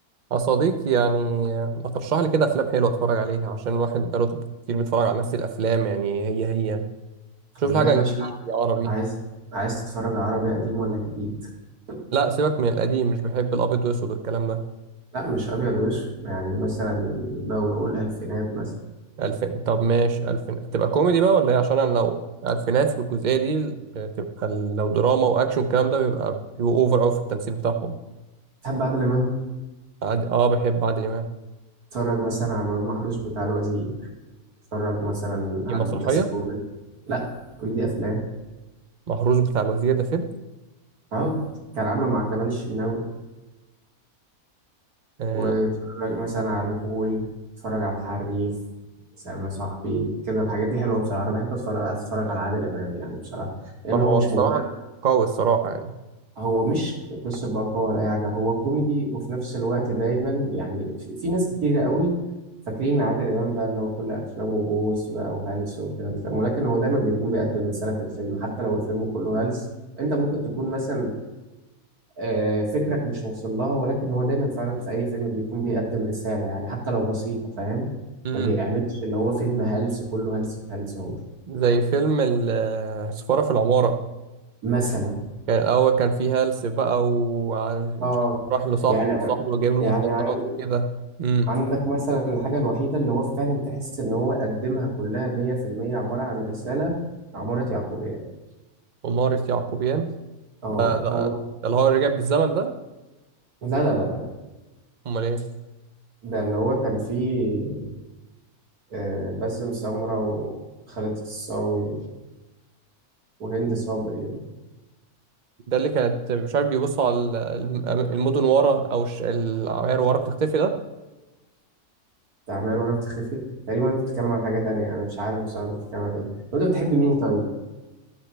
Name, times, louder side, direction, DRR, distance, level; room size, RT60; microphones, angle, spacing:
voice 1, 0.3-4.3 4.7-6.8 7.6-9.0 12.1-14.6 19.2-22.2 22.4-27.9 30.0-31.3 35.7-36.3 39.1-40.3 45.2-45.5 53.9-54.6 55.0-55.9 78.2-78.5 81.5-84.0 85.5-88.1 88.5-88.9 89.4-90.0 90.3-90.9 91.2-91.5 99.0-100.1 100.8-101.3 101.6-102.7 105.0-105.5 115.7-120.7, right 5 dB, 50° right, 7 dB, 0.6 m, -23 dB
voice 2, 7.6-8.3 8.8-9.1 9.5-11.5 11.9-12.0 15.1-18.7 28.6-29.3 31.9-33.9 34.7-36.6 37.1-37.3 37.6-38.2 41.1-41.4 41.7-43.1 45.3-47.3 47.6-48.6 49.2-53.5 53.8-54.6 56.4-62.2 62.7-69.6 70.0-71.1 72.2-77.9 78.3-81.1 84.6-85.2 88.0-88.5 88.9-89.4 89.8-90.5 91.5-97.0 97.3-98.2 100.6-101.3 103.6-104.3 106.2-107.9 108.9-110.6 110.9-112.0 113.4-114.4 122.5-127.5, right 2 dB, 80° right, -2 dB, 2.5 m, -26 dB
13.5 x 7.1 x 3.4 m, 1.1 s
omnidirectional pair, 1.6 m